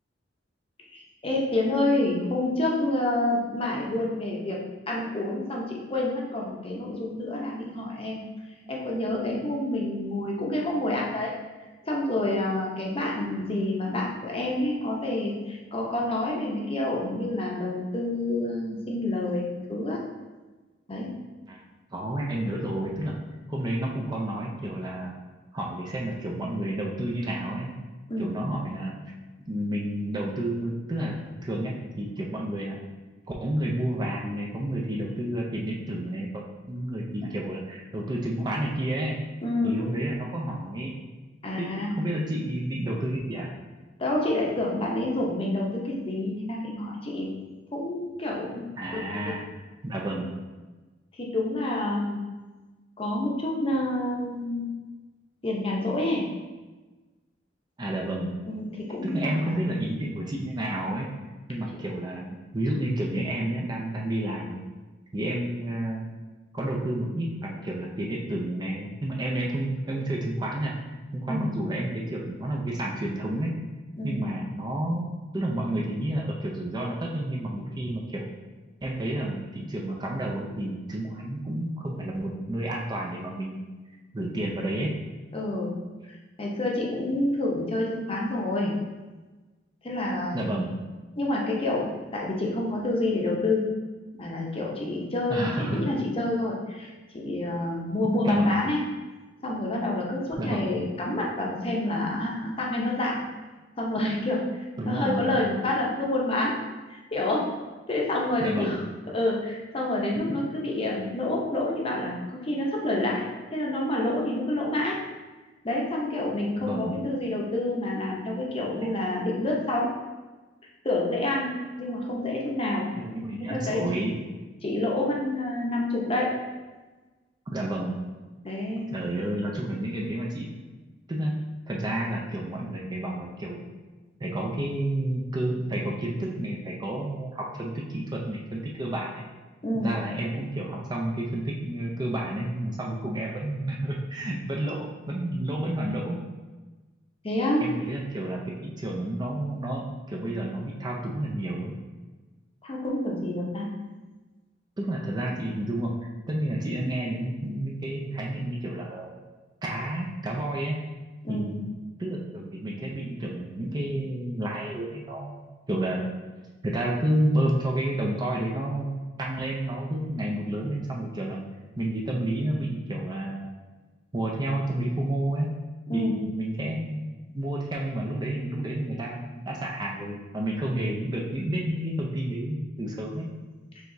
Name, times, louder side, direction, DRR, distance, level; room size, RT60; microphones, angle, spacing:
voice 1, 0.9-4.6 4.9-8.3 8.7-11.3 11.8-20.0 20.9-21.1 28.1-28.3 39.4-39.8 41.4-41.9 44.0-47.3 47.7-49.4 51.2-52.2 53.0-54.7 55.4-56.3 58.5-59.6 61.7-61.8 71.3-71.5 74.0-74.2 85.3-85.7 86.4-88.7 89.8-90.5 91.2-91.9 92.1-93.7 94.1-98.8 99.4-103.2 103.8-106.6 106.9-107.5 107.9-108.8 109.1-115.0 115.6-119.9 120.8-122.9 123.4-123.9 124.6-126.3 128.4-128.9 139.6-139.9 147.2-147.7 152.6-153.7 161.2-161.5 175.9-176.1, left 1 dB, 30° left, -2 dB, 0.7 m, -28 dB
voice 2, 21.9-23.2 23.5-25.1 25.5-27.7 28.2-29.0 29.5-32.8 33.4-36.3 36.7-39.2 39.6-40.9 41.6-43.5 48.8-49.4 49.8-50.3 57.8-58.3 59.0-61.1 61.5-64.6 65.1-66.2 66.5-70.7 71.1-73.5 74.0-75.1 75.3-78.3 78.8-83.6 84.1-84.9 90.3-90.7 95.3-95.8 98.2-98.5 100.4-100.7 104.8-105.3 108.4-108.8 116.6-117.0 118.8-118.9 123.0-124.1 127.5-128.0 128.9-130.5 131.1-131.3 131.7-133.6 134.2-139.1 139.7-146.2 147.6-151.8 154.8-155.9 156.3-159.1 159.6-160.8 161.3-161.7 162.0-166.0 166.6-171.4 171.8-173.5 174.1-175.5 175.9-177.0 177.3-183.3, right 1 dB, 25° right, -2 dB, 0.5 m, -30 dB
4.8 x 3.4 x 2.7 m, 1.2 s
head